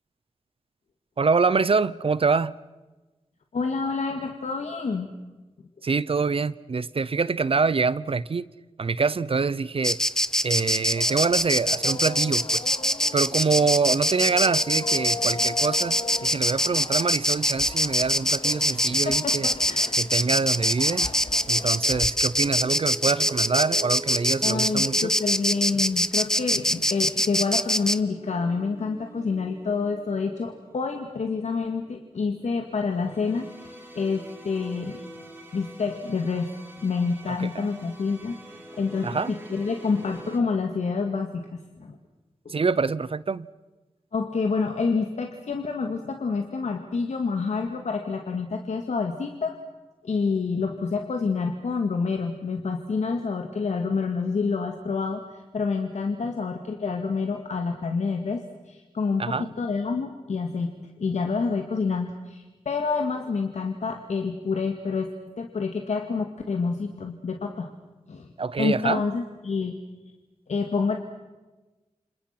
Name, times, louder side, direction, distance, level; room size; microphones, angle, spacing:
voice 1, 1.2-2.5 5.8-8.5 8.8-10.0 10.4-12.6 13.1-19.5 20.0-21.1 21.5-25.1 37.4-37.5 39.0-39.3 42.5-43.5 59.2-59.5 68.4-69.0, right 4 dB, 55° right, 0.8 m, -25 dB
voice 2, 3.5-5.1 19.0-19.9 24.4-35.0 35.5-36.5 36.8-41.5 41.8-42.0 42.5-42.6 44.1-49.6 50.0-60.7 61.0-65.1 65.4-67.7 68.1-68.3 68.6-69.8 70.5-71.0, left 4 dB, 80° left, 2.1 m, -28 dB
Insect, 9.8-28.0, equal, 5° left, 0.9 m, -23 dB
sound 1, 11.0-22.1, left 3 dB, 50° left, 2.3 m, -39 dB
sound 2, 21.2-40.4, right 1 dB, 15° right, 6.1 m, -45 dB
30.0 x 27.5 x 6.0 m
wide cardioid pair, 80°, 12 cm